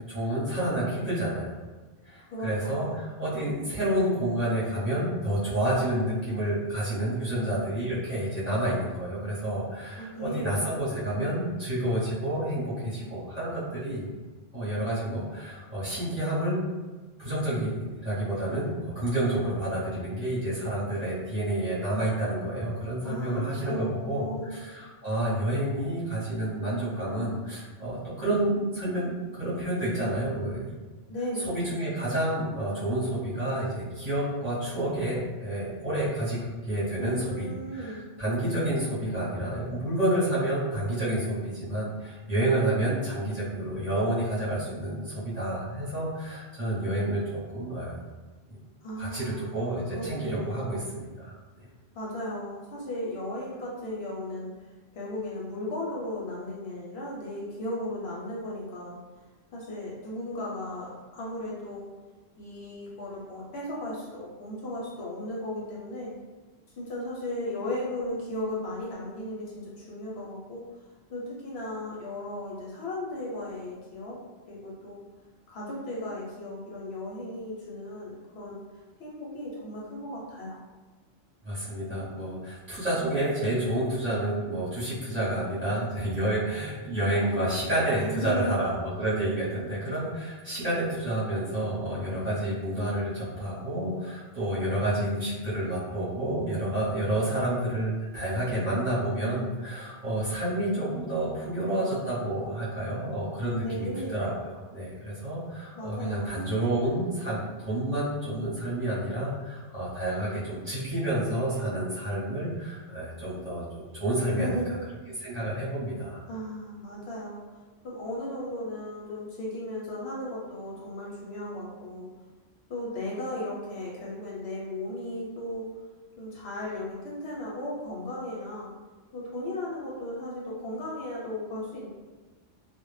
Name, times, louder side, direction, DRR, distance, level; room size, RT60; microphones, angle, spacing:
voice 1, 0.1-1.5 2.0-14.1 14.5-16.6 17.2-30.7 31.5-47.9 48.5-48.6 49.0-51.3 81.4-104.3 104.7-114.5 115.2-116.2, right 1 dB, 40° right, -10 dB, 0.8 m, -29 dB
voice 2, 2.3-3.0 10.0-10.6 23.0-24.6 31.1-31.6 37.0-38.0 48.8-49.7 49.9-50.9 51.9-54.5 54.9-58.9 59.5-61.8 62.4-66.2 66.8-70.6 71.1-74.2 74.5-75.0 75.5-78.6 79.0-80.6 88.0-88.5 103.6-104.2 105.8-106.3 114.2-114.8 116.3-117.4 117.8-122.1 122.7-125.7 126.2-128.7 129.1-131.9, left 1 dB, 65° left, -5 dB, 0.7 m, -36 dB
2.1 x 2.0 x 3.0 m, 1.3 s
omnidirectional pair, 1.3 m